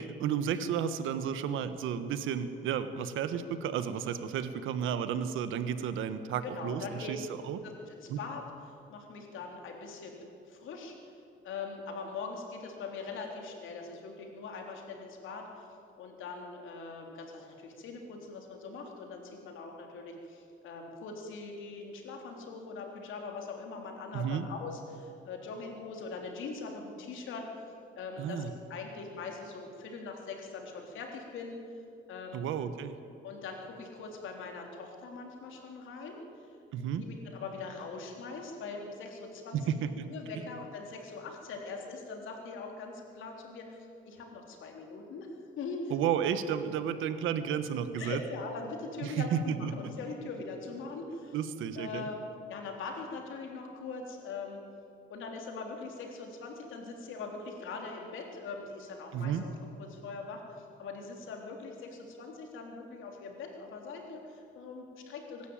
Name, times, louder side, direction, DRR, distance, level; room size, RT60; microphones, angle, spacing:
voice 1, 0.0-7.6 8.1-8.2 24.1-24.5 28.2-28.5 32.3-33.0 36.7-37.1 39.5-40.1 45.9-48.2 49.0-49.9 51.3-52.1 59.1-59.4, right 8 dB, 90° right, 11 dB, 1.3 m, -32 dB
voice 2, 6.4-7.2 7.6-8.4 8.9-10.9 11.4-15.7 16.0-27.6 28.0-31.6 32.1-32.4 33.2-36.2 37.0-39.6 40.1-45.3 45.6-45.9 48.0-51.4 51.7-52.2 52.5-54.6 55.1-65.5, left 4 dB, 80° left, 2 dB, 3.5 m, -42 dB
24.0 x 12.5 x 8.8 m, 2.5 s
cardioid pair, 90°, 20 cm